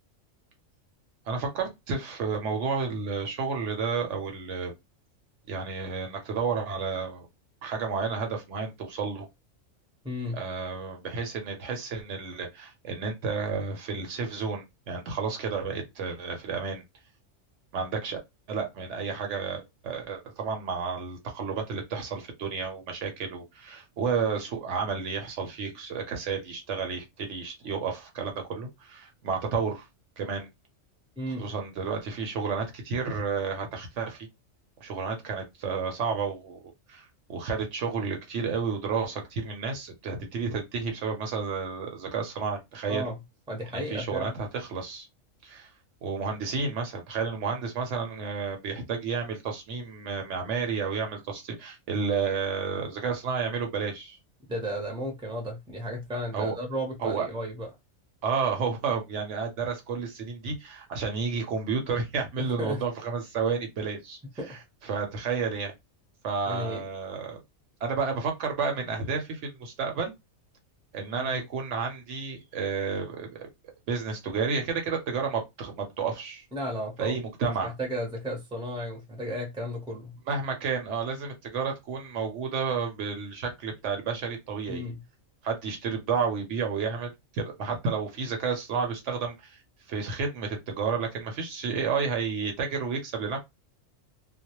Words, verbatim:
انا فكرت في موضوع الشغل ده او ال... يعني انك تدور على حاجه معينه، هدف معين توصل له. امم. آه، بحيث ان تحس ان ال... ان انت في السيف زون، يعني انت خلاص كده بقيت آه، في الامان. ما عندكش قلق من اي حاجه. آه، طبعا مع التقلبات اللي بتحصل في الدنيا ومشاكل و... وسوق عمل اللي يحصل فيه كساد، يشتغل يبتدي يشت... يقف الكلام ده كله مع تطور كمان. امم. خصوصا دلوقتي في شغلانات كتير آه، هتختفي، وشغلانات كانت آه، صعبة و... وخدت شغل كتير قوي ودراسة كتير من الناس هتبتدي تنتهي بسبب مثلا الذكاء الصناعي. تخيل اه، فدي ان في حقيقة شغلانات فعلا. هتخلص. ومهندسين مثلا، تخيل إن المهندس مثلا آه، بيحتاج يعمل تصميم آه، معماري او يعمل تصميم، ال- آه، الذكاء الصناعي يعمله ببلاش. ده ده ده ممكن، اه ده دي حاجات فعلا، ده ده هو الرعب بتاع الاي هو اي بقى. اه هو يعني قاعد درس كل السنين دي عشان يجي كمبيوتر يعمل له الموضوع في خمس ثواني ببلاش. فتخيل يعني. ف يعني انا بقى بفكر بقى من اهدافي في المستقبل ان انا يكون عندي بيزنس تجاري. هي كده كده التجاره ما بت- ما بتقفش لا لا في اي طبعا، مش مجتمع محتاجة الذكاء الصناعي ومش محتاجة اي الكلام ده كله. مهما كان. اه لازم التجاره تكون موجوده بالشكل بتاع البشري الطبيعي. امم. حد يشتري بضاعه ويبيع ويعمل كده، حتى لو في ذكاء اصطناعي بيستخدم في خدمه التجاره، لكن ما فيش اي اي هيتاجر ويكسب لنفسه.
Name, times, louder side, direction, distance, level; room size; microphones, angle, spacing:
voice 1, 1.3-4.7 5.5-7.3 7.6-9.3 10.3-16.8 17.7-18.2 18.5-29.9 30.2-30.5 31.4-34.3 34.8-36.6 36.9-43.0 43.7-45.1 45.4-45.7 46.0-54.2 56.3-56.5 57.0-57.3 58.2-64.2 64.5-64.6 64.8-65.7 66.2-67.4 67.8-70.1 70.9-73.5 73.9-76.4 77.0-77.7 80.3-84.8 85.4-89.6 89.9-93.4, right 5 dB, 70° right, 0.9 m, -31 dB
voice 2, 10.0-10.4 31.2-31.5 42.9-43.2 43.5-44.4 54.5-57.7 62.4-62.8 64.4-64.6 66.5-66.8 71.2-71.4 76.5-80.2 84.7-85.0, equal, 5° right, 0.6 m, -34 dB
2.3 x 2.0 x 2.9 m
omnidirectional pair, 1.3 m